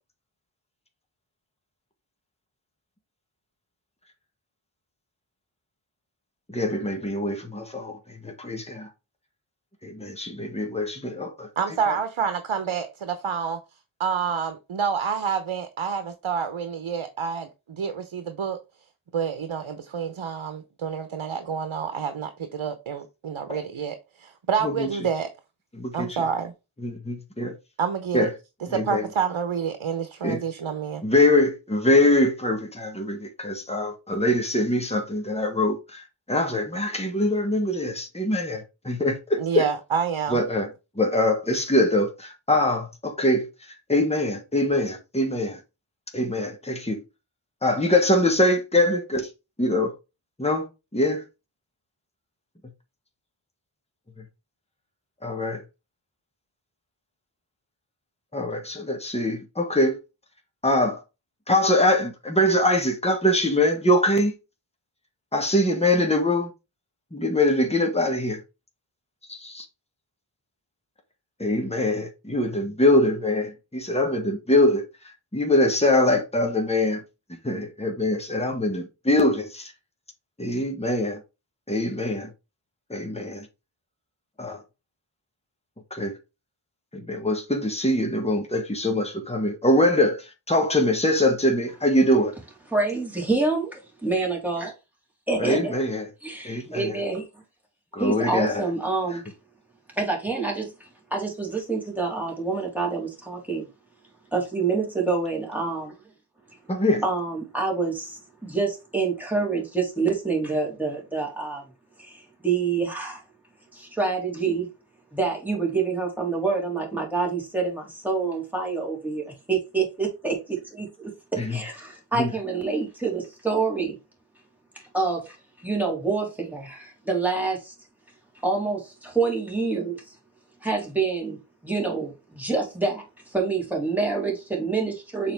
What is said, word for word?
Gabby may be away from her phone. Amen. Praise God. Amen. She may be away. She may. Oh, I'm sorry. I was trying to come back to the phone. Um, no, I haven't. I haven't started reading it yet. I did receive the book, but you know, in between time, doing everything I got going on, I have not picked it up and you know read it yet. But I will do that. I'm sorry. Mm-hmm. Yeah. I'm gonna get yeah. it. It's a Amen. Perfect time to read it in this transition yeah. I'm in. Very, very perfect time to read it because uh, a lady sent me something that I wrote. And I was like, man, I can't believe I remember this. Amen. Yeah, I am. But uh, but uh, it's good though. Uh, okay. Amen. Amen. Amen. Amen. Thank you. Uh, you got something to say, Gabby? Because you know, no, yeah. Okay. All right. All right. So let's see. Okay. Uh, Pastor Benjamin Isaac, God bless you, man. You okay? I see you, man, in the room. I'm getting ready to get up out of here. Amen. You in the building, man. He said, I'm in the building. You better sound like Thunder, man. That man said, I'm in the building. Amen. Amen. Amen. Uh, okay. Amen. Well, it's good to see you in the room. Thank you so much for coming. Orinda, talk to me. Say something to me. How you doing? Praise him, man of God. Amen. Amen. Amen. He's Glory to God. awesome. Um, if I can, I just I just was listening to the uh, the woman of God that was talking a few minutes ago, and um Go ahead. um I was just encouraged just listening the the the um the strategy that you were giving her from the word. I'm like, my God, he's setting my soul on fire over here. Thank you, Jesus. Mhm. I can relate to the story of, you know, warfare. The last almost twenty years has been, you know, just that for me, from marriage to ministry.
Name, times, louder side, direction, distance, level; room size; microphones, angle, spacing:
voice 1, 6.5-8.9 9.8-11.5 11.9-12.0 23.5-23.6 24.6-24.9 25.8-26.1 26.8-27.5 28.1-28.3 28.7-29.0 30.2-30.4 31.0-39.6 40.3-40.7 41.0-43.5 43.9-45.6 46.1-47.0 47.6-49.3 49.6-49.9 50.4-50.7 50.9-51.2 55.2-55.6 58.3-60.0 60.6-61.0 61.5-64.3 65.3-66.5 67.1-68.4 71.4-74.8 75.3-77.0 77.3-79.7 80.4-81.2 81.7-82.3 82.9-83.5 84.4-84.6 85.9-86.2 86.9-92.3 95.4-96.1 96.4-96.9 97.9-98.6 106.7-107.0 121.4-121.6 122.1-122.3, left 1 dB, 15° left, 1.7 m, -23 dB
voice 2, 11.6-13.6 14.0-18.6 19.1-25.3 25.9-26.5 27.8-28.3 28.7-31.0 39.4-40.4, right 6 dB, 80° right, 1.0 m, -28 dB
voice 3, 92.7-94.7 95.3-95.7 96.2-97.3 97.9-99.2 99.9-103.6 104.3-105.9 107.0-111.6 112.0-113.2 113.7-114.7 115.1-120.9 121.3-124.0 124.9-127.7 128.4-130.1 130.6-135.3, right 4 dB, 5° right, 3.5 m, -27 dB
6.8 x 4.3 x 3.4 m
wide cardioid pair, 80°, 48 cm